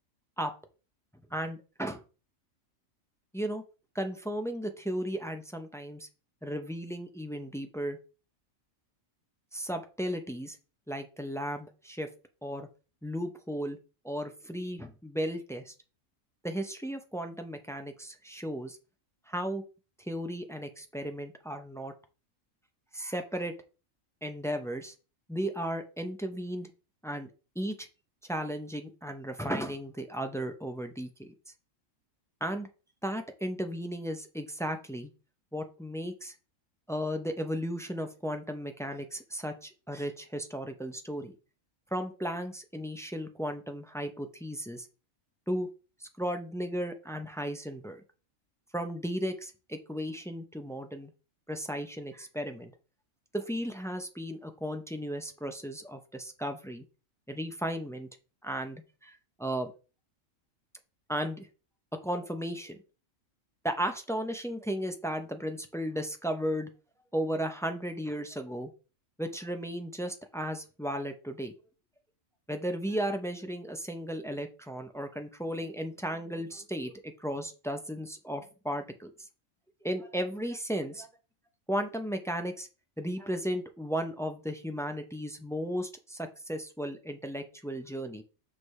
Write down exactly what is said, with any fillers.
up and, you know, confirming the theory and sometimes revealing even deeper subtleties like the lamp shift or loophole or free bell test. The history of quantum mechanics shows how theory and experiment are not separate endeavors, they are intervened and each challenging and refining the other over decades. And that intervening is exactly what makes uh, the evolution of quantum mechanics such a rich historical story. From Planck's initial quantum hypothesis to Schrödinger and Heisenberg, from Dirac's equation to modern precision experiment, the field has been a continuous process of discovery, refinement, and uh, and a confirmation. The astonishing thing is that the principle discovered over a hundred years ago, which remain just as valid today. Whether we are measuring a single electron or controlling entangled state across dozens of particles. In every sense, quantum mechanics represent one of the humanity's most successful intellectual journey.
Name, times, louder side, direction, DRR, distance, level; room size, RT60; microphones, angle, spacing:
voice 1, 1.3-2.0 3.3-3.6 3.9-6.1 6.4-8.0 9.5-10.6 10.9-12.1 12.4-12.7 13.0-13.8 14.0-15.7 16.4-18.8 19.3-19.6 20.0-21.9 22.9-23.5 24.2-24.9 25.3-26.7 27.0-27.3 27.6-27.9 28.3-31.3 32.4-32.7 33.0-35.1 35.5-36.3 36.9-41.3 41.9-44.9 45.5-45.7 46.0-48.0 48.7-51.1 51.5-52.7 53.3-56.8 57.3-58.1 58.4-59.7 61.1-61.5 62.0-62.8 63.6-66.7 67.1-68.7 69.2-71.5 72.5-79.1 79.8-81.1 81.7-82.7 83.0-88.2, equal, 5° left, 6 dB, 0.3 m, -35 dB
6.3 x 5.1 x 3.2 m, 0.34 s
omnidirectional pair, 1.4 m